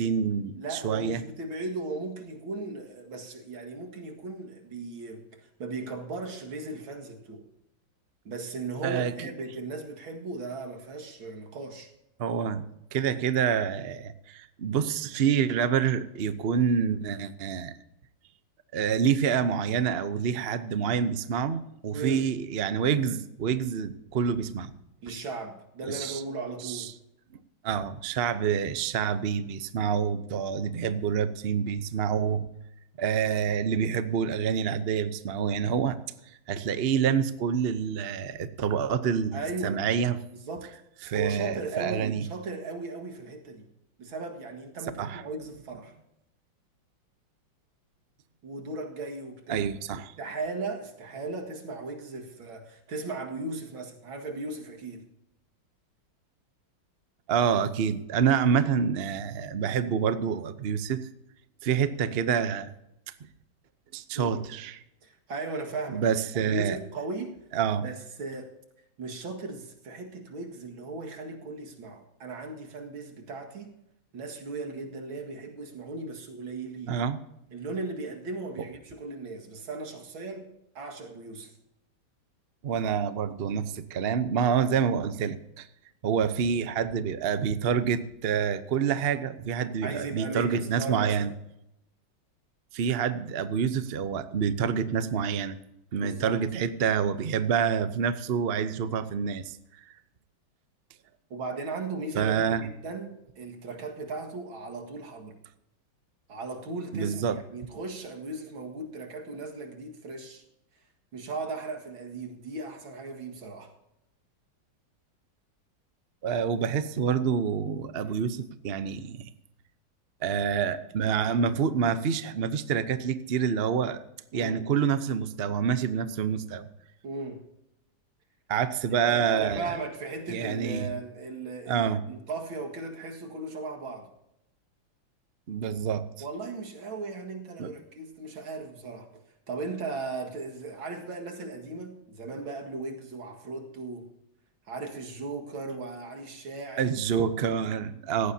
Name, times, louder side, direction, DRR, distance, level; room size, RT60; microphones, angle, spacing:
voice 1, 0.0-1.2 8.8-9.1 12.2-12.6 12.9-17.8 18.7-24.7 25.9-26.2 26.6-26.9 27.6-32.4 33.0-36.0 36.5-40.2 41.0-42.2 45.0-45.2 49.5-50.1 57.3-61.0 61.6-62.7 63.9-64.8 65.9-66.8 67.5-67.8 76.9-77.2 82.6-85.7 86.0-91.3 92.7-95.6 95.9-99.6 99.9-100.0 102.1-102.6 106.9-107.4 116.2-119.3 120.2-124.0 124.3-126.7 128.5-129.7 130.3-130.9 131.7-132.0 135.5-136.0 137.6-137.7 146.8-148.3, right 7 dB, 60° right, 11 dB, 0.6 m, -27 dB
voice 2, 0.5-7.5 8.2-11.9 21.9-22.3 25.0-26.9 39.3-39.9 40.3-40.8 41.1-43.7 44.0-45.9 48.4-49.7 50.2-55.0 64.1-64.4 65.0-66.0 66.3-67.4 67.8-68.6 69.0-73.7 74.1-77.0 77.5-81.5 89.8-91.3 96.0-96.4 101.3-105.4 106.3-110.4 111.1-113.7 124.3-124.6 127.0-127.4 128.9-134.1 136.2-139.2 139.5-144.1 144.7-147.0, right 3 dB, 80° right, 3 dB, 2.6 m, -37 dB
17.5 x 15.0 x 2.8 m, 0.83 s
omnidirectional pair, 2.2 m